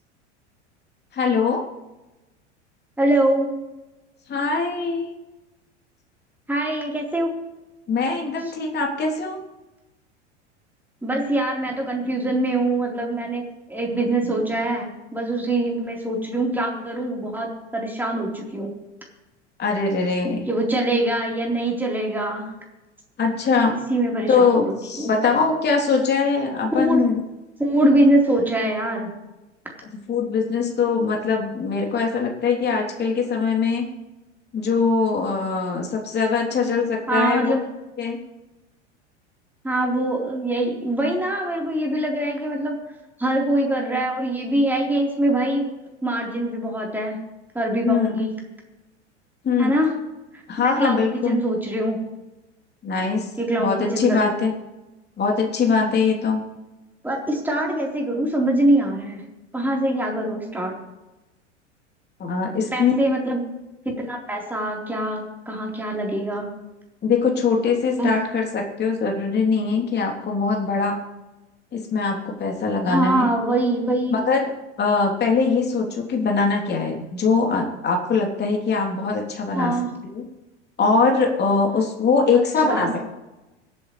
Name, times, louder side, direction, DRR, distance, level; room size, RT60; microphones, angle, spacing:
voice 1, 1.1-1.6 4.3-5.1 7.9-9.4 19.6-20.5 23.2-23.7 24.3-27.2 30.1-33.8 34.5-37.5 38.0-38.2 47.8-48.1 49.4-49.7 50.5-51.4 52.8-53.3 53.6-54.5 55.2-56.4 62.2-62.9 67.0-71.0 71.7-73.3 74.1-74.5 74.8-79.7 80.0-80.2 80.8-83.1, left 4 dB, 30° left, 1 dB, 3.4 m, -22 dB
voice 2, 3.0-3.5 6.5-7.3 11.0-13.4 13.7-18.7 20.5-22.5 23.9-25.1 26.7-27.0 27.6-29.1 37.1-37.6 39.6-42.8 43.2-45.7 46.0-47.2 47.5-48.3 49.6-49.9 50.6-52.0 53.4-54.4 57.0-59.2 59.5-60.8 62.7-63.4 63.8-66.5 68.0-68.1 72.9-74.2 79.5-79.9 82.3-82.9, right 1 dB, 5° right, -2 dB, 4.0 m, -23 dB
25.5 x 9.4 x 3.3 m, 1.0 s
hypercardioid pair, 85°, 35 cm